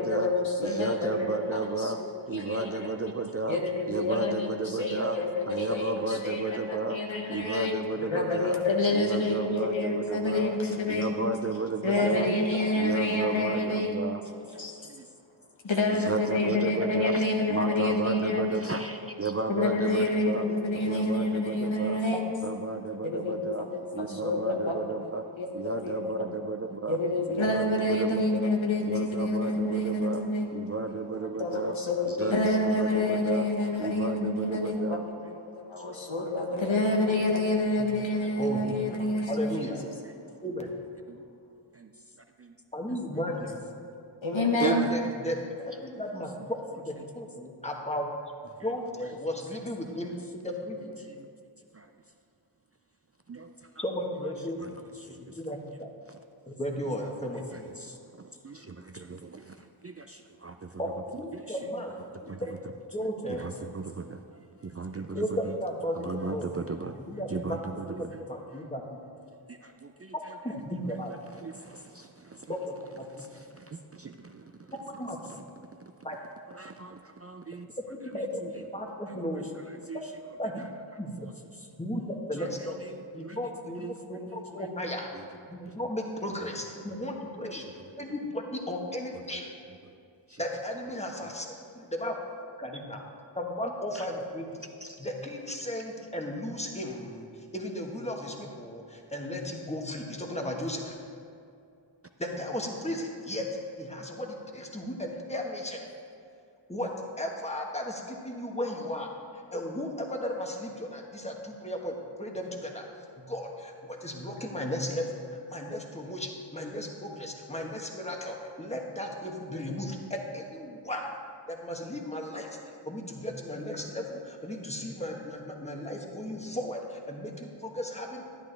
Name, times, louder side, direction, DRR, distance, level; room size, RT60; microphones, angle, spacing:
voice 1, 0.0-2.1 2.3-2.9 3.5-11.1 11.8-13.9 14.5-14.9 15.6-18.7 19.0-19.1 19.5-22.2 23.0-26.4 26.9-30.5 30.8-39.5 43.3-43.4 44.2-44.9, left 2 dB, 75° left, 1 dB, 1.4 m, -28 dB
voice 2, 0.6-2.0 2.3-3.6 3.9-5.2 5.5-7.0 7.3-8.6 8.9-10.5 10.9-12.3 12.7-14.2 14.8-15.1 15.9-20.5 20.8-22.0 22.4-23.7 23.9-25.2 25.5-27.0 27.3-27.6 27.9-28.5 28.9-30.2 30.5-31.7 32.1-33.5 33.8-35.0 35.8-35.9 41.1-41.2 41.7-41.9 42.4-42.6 44.5-45.0 51.0-51.3 51.7-51.9 53.3-53.8 54.6-55.4 57.5-60.8 61.3-61.6 62.2-62.6 63.3-65.3 65.9-67.0 67.3-68.2 69.3-70.3 70.8-72.5 73.2-74.5 75.7-75.9 76.5-77.7 78.4-78.5 79.1-79.2 79.5-80.1 81.2-81.7 82.3-82.5 82.9-83.4 83.7-84.0 84.3-84.7 85.1-85.2 85.7-85.8 86.4-86.5 86.9-87.0 87.6-87.7 90.3-90.4 93.9-94.1 94.8-95.1, right 3 dB, 35° right, 6 dB, 0.4 m, -34 dB
voice 3, 11.9-12.4 22.1-22.2 37.3-37.4 37.8-37.9 38.1-38.9 39.3-39.8 40.4-40.7 42.7-43.6 44.6-48.2 48.6-50.9 53.8-54.6 55.3-55.9 56.5-57.6 60.8-62.0 62.4-62.5 62.9-63.4 65.1-66.5 67.0-67.7 68.0-68.8 70.4-71.1 72.5-73.0 75.0-75.4 76.0-76.2 78.1-79.5 79.9-80.0 80.4-80.6 81.0-81.3 81.8-82.8 83.1-85.1 85.5-87.7 88.0-89.5 90.4-91.5 91.7-92.1 92.6-93.0 93.3-94.5 95.0-100.9 102.2-103.5 103.7-105.9 106.7-109.1 109.5-112.8 113.2-115.2 115.5-121.1 121.5-122.6 122.8-128.3, left 1 dB, 15° left, 1 dB, 1.3 m, -35 dB
11.5 x 10.5 x 3.3 m, 2.5 s
wide cardioid pair, 60°, 48 cm